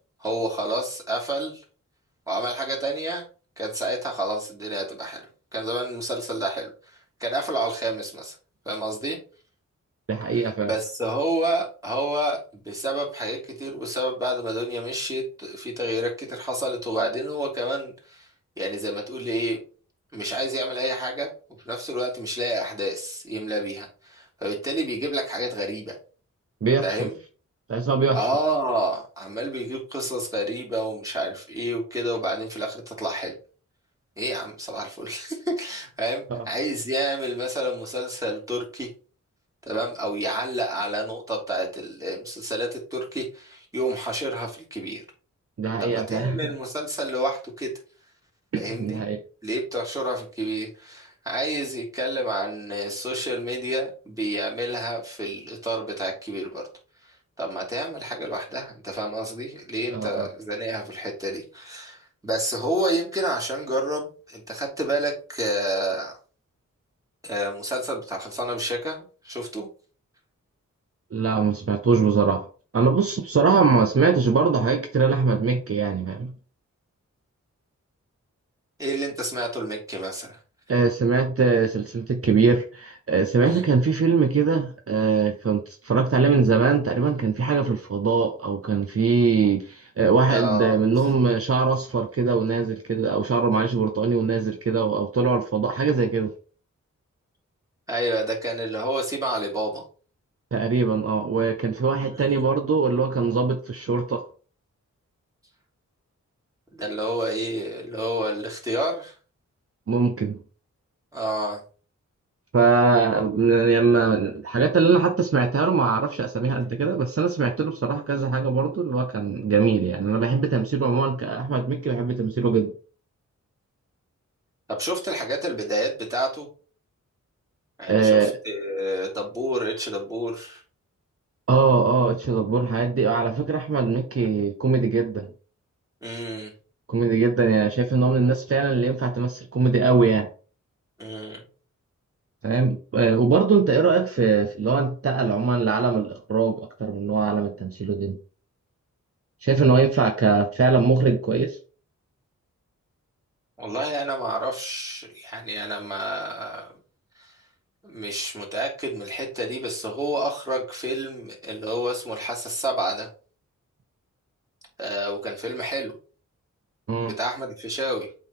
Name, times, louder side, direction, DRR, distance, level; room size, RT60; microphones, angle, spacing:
voice 1, 0.2-1.6 2.3-3.2 3.6-5.2 5.5-8.3 8.6-9.2 10.3-12.4 12.6-18.3 18.6-19.6 20.1-21.3 21.6-26.0 26.8-27.2 28.1-33.4 34.2-38.9 39.7-45.0 45.8-47.7 48.6-49.0 49.4-56.6 57.1-66.1 67.2-69.7 78.8-80.4 83.4-83.7 90.3-90.8 97.9-99.9 102.1-102.4 106.7-109.1 111.1-111.6 124.8-126.5 127.8-130.6 136.0-136.5 141.0-141.4 153.6-156.7 157.2-157.4 157.8-163.1 164.8-165.9 167.1-168.1, right 1 dB, 10° right, -2 dB, 3.2 m, -29 dB
voice 2, 10.1-10.7 26.6-27.1 27.7-28.2 36.3-36.4 45.6-46.4 48.5-49.2 59.9-60.3 71.1-72.5 72.7-76.3 80.7-96.3 100.5-104.3 109.9-110.4 112.5-122.7 127.9-128.4 131.5-135.3 136.9-140.3 142.4-148.2 149.4-151.6 166.9-167.1, right 5 dB, 50° right, 5 dB, 0.8 m, -22 dB
7.9 x 3.9 x 4.4 m, 0.38 s
wide cardioid pair, 80°, 30 cm